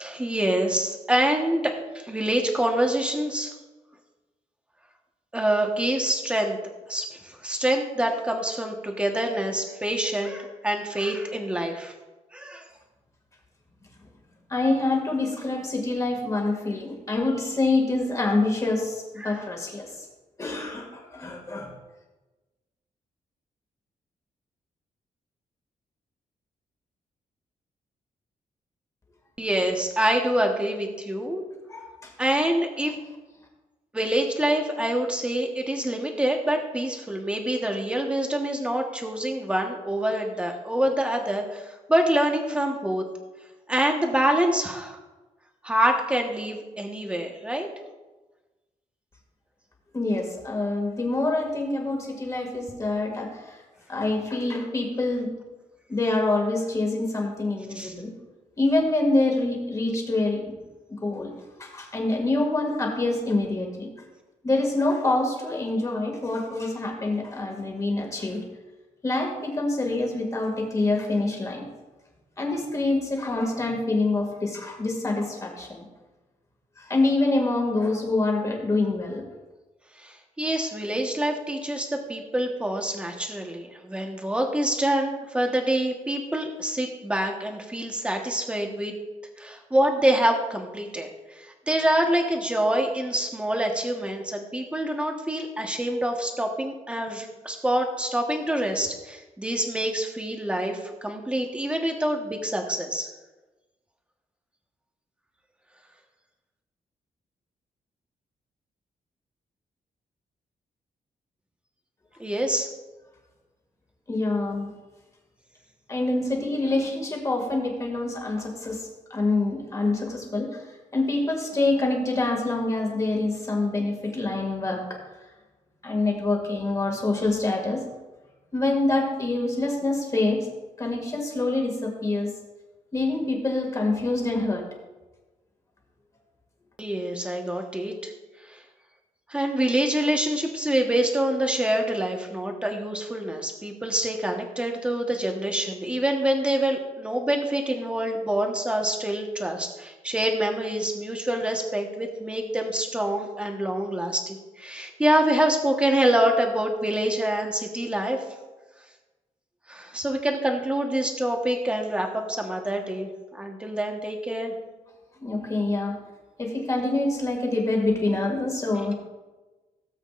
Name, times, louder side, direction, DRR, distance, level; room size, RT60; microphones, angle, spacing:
voice 1, 0.0-3.5 5.3-6.6 6.9-11.9 12.3-12.7 19.2-19.4 29.4-31.4 32.2-33.0 33.9-43.0 43.7-45.0 45.6-47.7 57.7-57.9 80.0-88.9 89.4-103.1 112.2-112.7 136.8-138.1 138.4-138.6 139.3-158.2 159.7-164.5, right 1 dB, 10° right, 2 dB, 1.3 m, -26 dB
voice 2, 14.5-19.9 20.4-21.7 31.7-32.1 49.9-53.6 53.9-55.3 55.9-58.1 58.6-60.5 61.0-61.3 61.6-63.9 64.4-68.4 69.0-71.6 72.4-75.9 76.8-79.2 114.1-114.7 115.9-120.6 120.9-124.8 125.8-127.8 128.5-130.5 130.8-132.3 132.9-134.6 165.2-166.0 166.4-168.9, left 2 dB, 25° left, 0 dB, 2.3 m, -26 dB
17.5 x 7.7 x 2.5 m, 1.2 s
wide cardioid pair, 145°, 13 cm